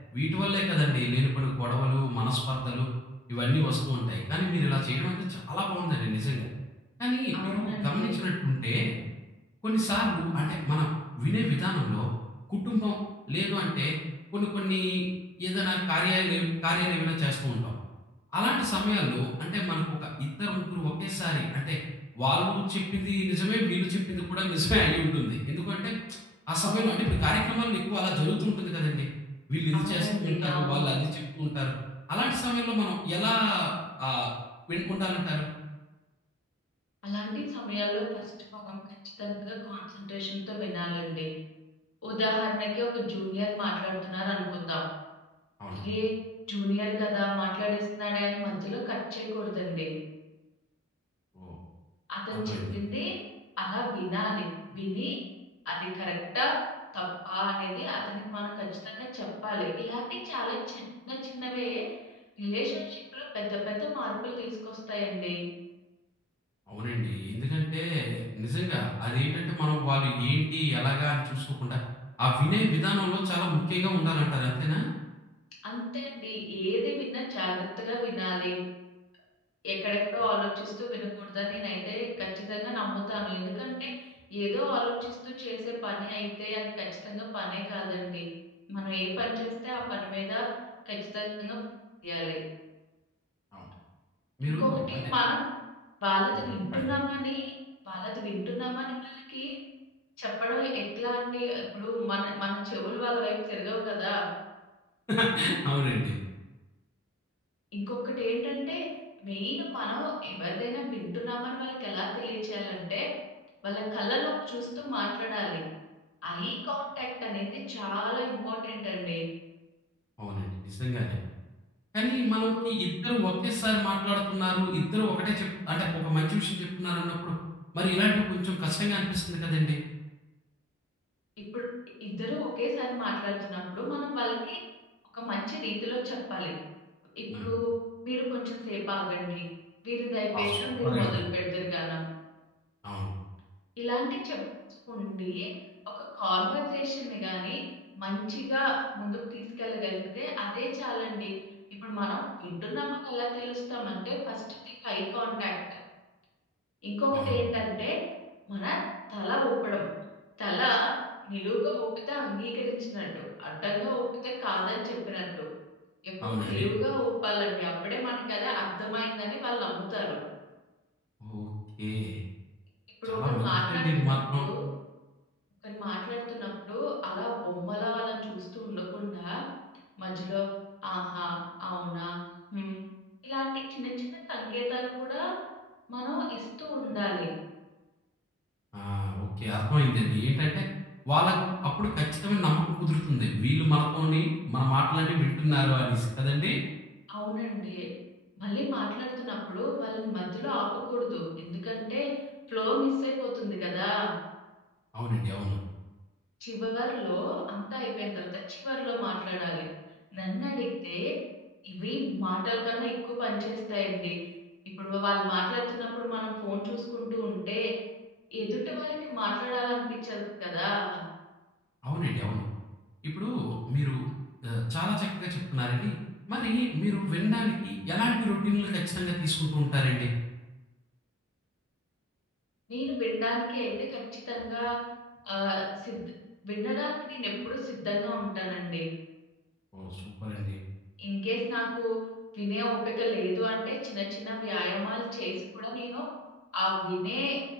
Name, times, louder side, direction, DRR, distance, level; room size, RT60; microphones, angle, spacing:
voice 1, 0.1-2.9 3.3-6.5 7.0-9.0 9.6-10.9 11.2-12.1 12.5-13.0 13.3-14.0 14.3-15.1 15.4-17.7 18.3-21.8 22.1-25.9 26.5-29.1 29.5-31.7 32.1-34.3 34.7-35.5 45.6-45.9 51.4-51.6 52.3-52.7 66.7-71.8 72.2-74.9 93.5-93.6 94.4-94.8 96.7-96.8 105.1-106.2 120.2-121.2 121.9-127.3 127.7-129.8 137.3-137.5 140.3-140.5 140.8-141.2 142.8-143.1 157.1-157.3 166.2-166.6 171.2-171.5 171.8-172.2 173.1-174.5 188.7-190.7 191.0-196.6 204.9-205.6 221.8-222.4 223.0-224.1 224.4-226.0 226.3-230.1 239.7-240.6, left 1 dB, 15° left, -7 dB, 0.5 m, -28 dB
voice 2, 7.3-8.2 29.7-30.9 37.0-38.8 39.2-41.3 42.0-44.8 45.7-46.1 46.5-50.0 52.1-53.1 53.6-54.5 54.7-55.2 55.6-56.5 56.9-61.9 62.4-65.5 75.6-78.6 79.6-88.3 88.7-90.5 90.9-91.6 92.0-92.4 94.5-95.4 96.0-97.5 97.8-99.5 100.2-104.3 107.7-108.9 109.2-113.1 113.6-115.6 116.2-119.3 122.4-122.7 131.5-131.6 132.0-134.6 135.1-136.5 137.2-137.7 138.1-139.4 139.8-142.0 143.8-144.4 144.9-145.5 146.0-147.6 148.0-151.3 151.8-155.8 156.8-158.0 158.5-158.8 159.1-159.9 160.4-161.0 161.2-165.4 166.0-170.2 173.0-174.6 175.6-179.4 180.0-180.5 180.8-182.2 182.5-182.8 183.2-185.3 185.9-187.3 197.1-197.9 198.4-202.1 202.5-204.1 206.4-209.6 210.1-211.1 211.6-214.2 214.8-217.7 218.3-221.0 232.7-234.9 235.2-236.0 236.4-238.9 241.0-242.0 242.3-246.1 246.5-247.4, left 1 dB, 85° left, -4 dB, 0.9 m, -32 dB
2.3 x 2.3 x 3.8 m, 1.1 s
head